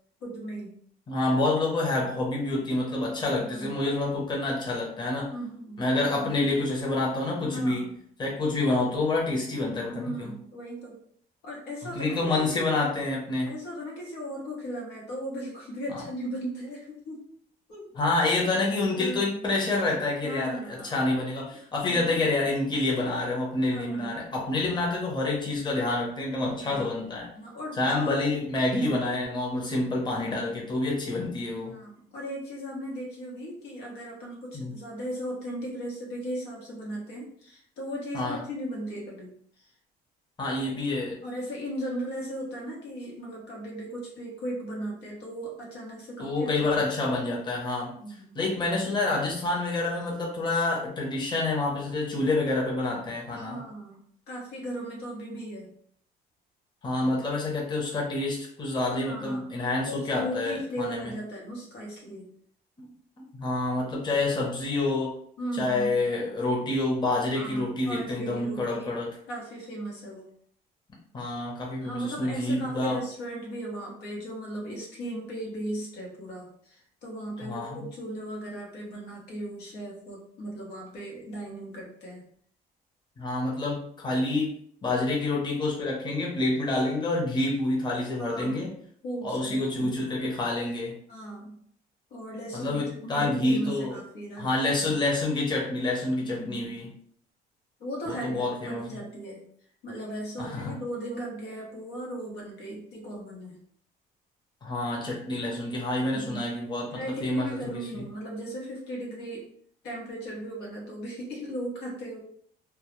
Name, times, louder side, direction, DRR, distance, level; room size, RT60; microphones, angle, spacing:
voice 1, 0.2-0.7 3.2-3.8 5.3-5.8 7.5-8.0 9.9-11.0 11.4-12.8 13.4-17.2 17.7-17.9 19.0-19.4 20.2-20.9 21.8-22.0 23.6-24.2 26.4-27.0 27.3-28.2 31.7-39.3 39.6-39.7 41.2-46.5 46.8-46.9 48.0-48.4 53.3-54.0 54.3-55.7 58.8-59.4 59.9-62.3 65.4-66.1 67.3-68.9 69.3-70.3 71.8-82.2 88.2-88.7 89.0-90.0 91.1-91.5 92.1-95.0 96.2-96.8 97.8-99.4 99.8-103.6 106.1-106.5 106.9-109.4 109.8-112.2, right 1 dB, 85° left, -2 dB, 0.9 m, -37 dB
voice 2, 1.1-5.3 5.8-7.9 8.2-10.3 11.9-13.5 15.9-16.0 17.9-27.3 27.8-31.8 34.5-34.8 38.1-38.4 40.4-41.2 46.2-47.9 48.3-53.6 56.8-61.1 63.3-65.1 65.5-69.1 71.1-73.0 77.4-77.9 83.2-84.5 84.8-88.7 89.2-90.9 92.5-94.0 94.4-96.9 98.1-98.9 100.4-100.8 104.6-108.0, left 2 dB, 25° left, -3 dB, 0.8 m, -28 dB
2.3 x 2.0 x 3.0 m, 0.62 s
cardioid pair, 110°, 17 cm